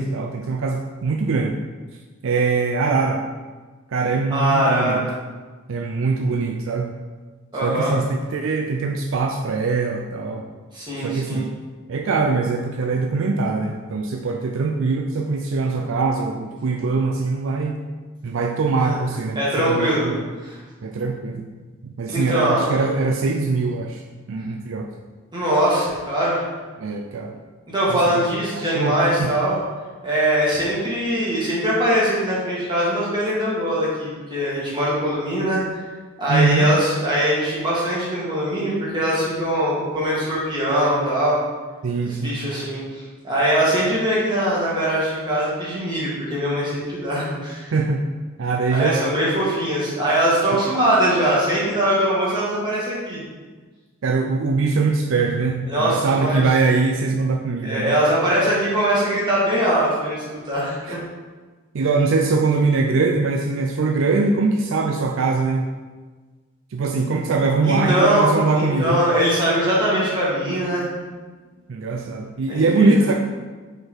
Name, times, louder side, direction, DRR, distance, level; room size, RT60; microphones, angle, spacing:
voice 1, 0.0-1.6 2.2-3.2 3.9-5.0 5.7-6.9 7.6-10.5 11.0-11.5 11.9-17.8 18.2-20.3 20.8-21.5 21.8-24.0 24.3-24.9 26.8-27.4 27.9-29.3 36.3-36.7 41.8-42.4 47.7-48.0 48.4-49.1 50.5-50.6 54.0-57.9 60.8-60.9 61.7-65.7 66.7-69.0 71.7-73.1, right 4 dB, 60° right, 2 dB, 0.4 m, -22 dB
voice 2, 4.3-5.0 7.5-8.0 10.7-11.4 18.8-19.0 19.4-20.0 20.4-20.6 22.1-22.8 25.3-26.4 27.7-29.6 30.0-35.9 36.2-41.4 42.1-47.7 48.7-53.2 55.7-56.4 57.6-61.0 61.8-61.9 67.6-70.8 71.9-72.0 72.5-73.0, right 1 dB, 20° right, -7 dB, 1.8 m, -22 dB
5.4 x 4.0 x 4.4 m, 1.4 s
head